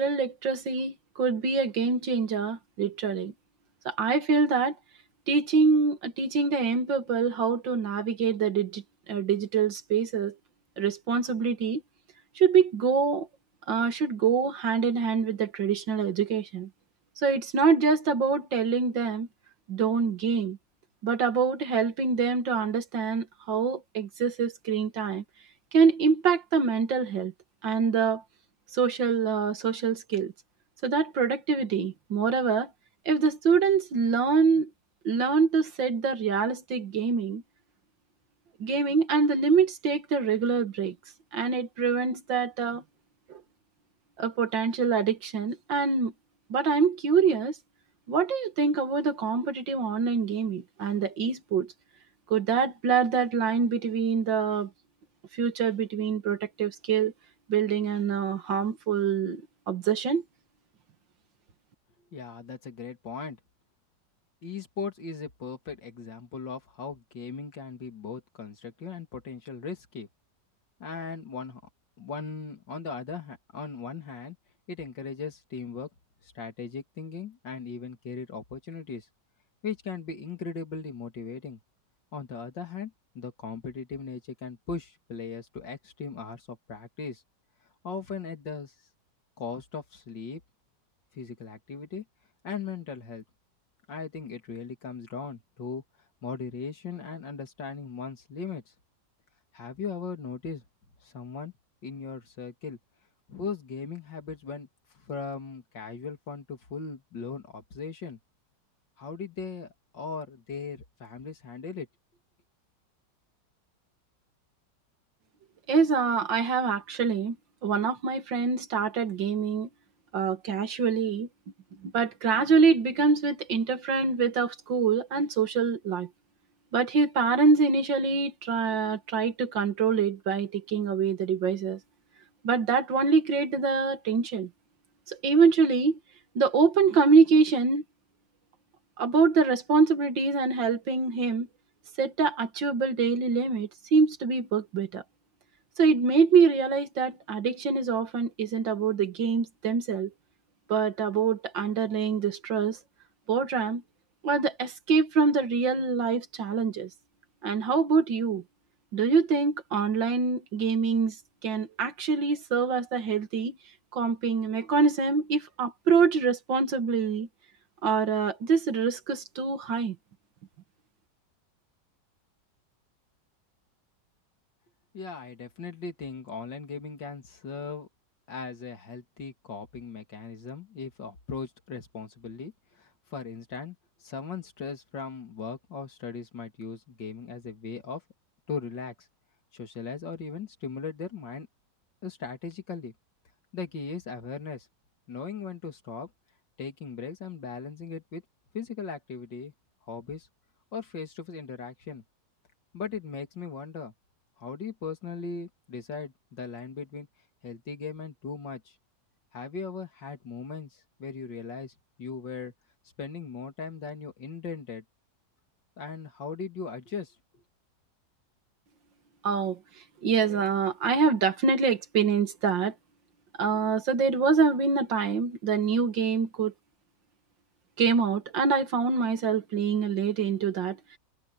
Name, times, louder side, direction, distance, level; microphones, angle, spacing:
voice 1, 0.0-3.3 3.9-4.7 5.3-8.8 9.1-10.3 10.8-11.8 12.4-13.3 13.7-16.7 17.2-19.3 19.7-20.6 21.0-25.2 25.7-27.3 27.6-28.2 28.7-30.3 30.8-32.7 33.1-34.7 35.0-37.4 38.6-40.9 41.3-42.8 43.3-43.4 44.2-46.1 46.5-47.6 48.1-51.7 52.3-54.7 55.3-57.1 57.5-59.4 59.7-60.2 115.7-117.4 117.6-119.7 120.1-121.3 121.8-126.1 126.7-131.8 132.4-134.5 135.1-136.0 136.4-137.8 139.0-141.5 142.0-145.0 145.8-150.1 150.7-152.8 153.3-153.8 154.2-156.9 157.4-158.4 158.9-161.2 161.4-163.6 163.9-167.3 167.8-170.0 219.2-219.6 220.0-222.7 223.4-226.5 227.8-230.8, right 5 dB, 85° right, 2.4 m, -25 dB
voice 2, 62.1-63.4 64.4-70.1 70.8-71.6 72.0-74.4 74.7-75.9 76.2-79.1 79.6-81.6 82.1-87.2 87.8-88.7 89.4-90.4 91.1-92.0 92.4-93.2 93.9-95.8 96.2-98.7 99.5-100.6 101.0-101.5 101.8-102.8 103.3-104.7 105.0-108.2 109.0-109.7 109.9-111.9 174.9-177.9 178.3-182.5 182.8-183.8 184.0-188.0 188.5-189.1 189.5-191.5 192.0-192.9 193.5-194.7 195.1-196.1 196.6-198.2 198.5-199.5 199.9-200.3 200.7-202.0 202.7-203.9 204.4-207.1 207.4-208.6 209.3-211.7 212.0-212.5 213.0-214.8 215.8-217.1, left 5 dB, 75° left, 3.1 m, -38 dB
omnidirectional pair, 2.0 m